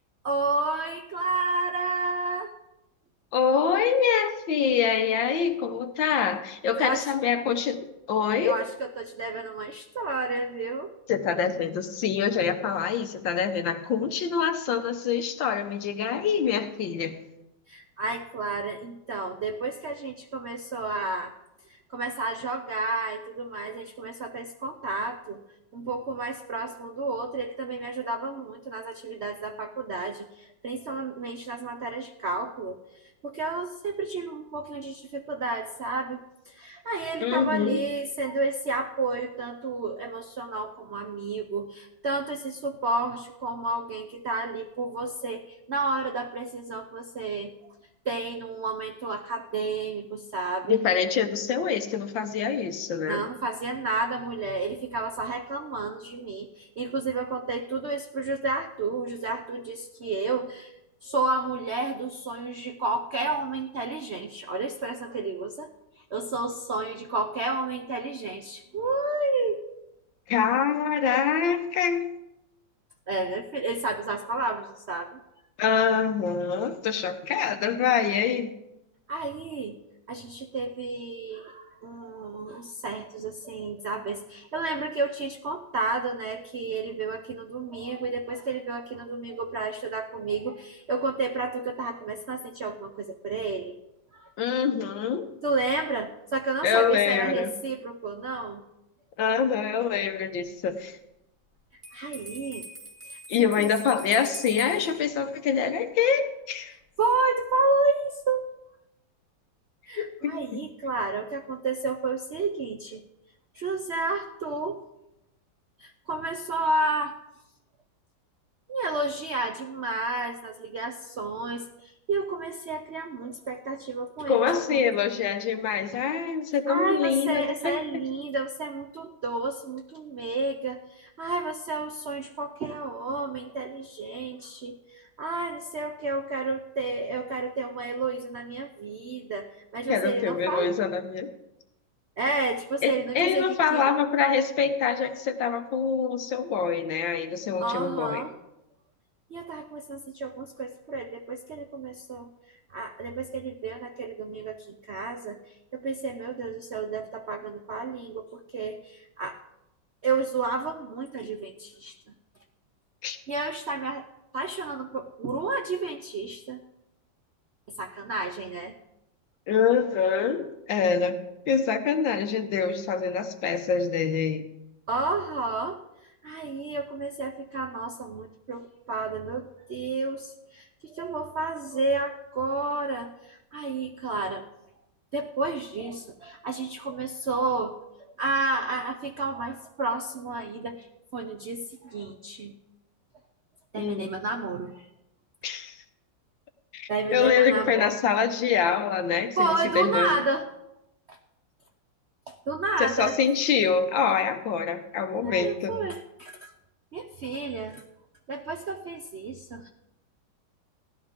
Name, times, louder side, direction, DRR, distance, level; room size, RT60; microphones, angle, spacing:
voice 1, 0.2-2.5 6.7-7.1 8.4-10.9 11.4-11.6 17.7-21.3 21.7-25.4 25.7-47.7 48.1-50.8 53.1-60.7 61.0-65.7 66.1-69.6 73.1-75.2 79.1-79.8 80.1-93.7 94.1-94.3 95.4-98.6 101.9-102.7 103.1-103.7 107.0-108.5 109.9-113.0 113.5-114.8 115.8-117.1 118.7-124.4 124.7-124.8 126.7-140.7 142.2-143.8 147.6-148.3 149.3-152.3 152.7-155.4 155.7-159.4 160.0-161.9 163.1-164.1 164.3-166.6 167.8-168.7 174.9-184.5 185.1-187.7 188.2-190.9 191.1-192.5 193.7-194.8 196.9-197.9 199.4-200.4 201.1-201.2 202.3-203.2 205.2-206.5 206.9-207.8 208.3-209.7, right 3 dB, 65° right, 6 dB, 0.6 m, -31 dB
voice 2, 3.3-8.6 11.1-17.2 37.2-37.8 50.7-53.2 70.3-72.1 75.6-78.5 94.4-95.3 96.6-97.5 99.2-101.0 103.3-106.7 110.0-110.6 124.3-127.8 139.9-141.3 142.8-148.2 163.0-163.2 169.5-171.2 171.5-174.4 193.7-194.2 195.4-195.8 196.7-200.2 202.8-205.8, left 7 dB, 80° left, 8 dB, 1.7 m, -25 dB
Bell, 101.8-104.9, right 1 dB, 15° right, 3.0 m, -42 dB
16.5 x 12.0 x 3.7 m, 0.87 s
omnidirectional pair, 2.1 m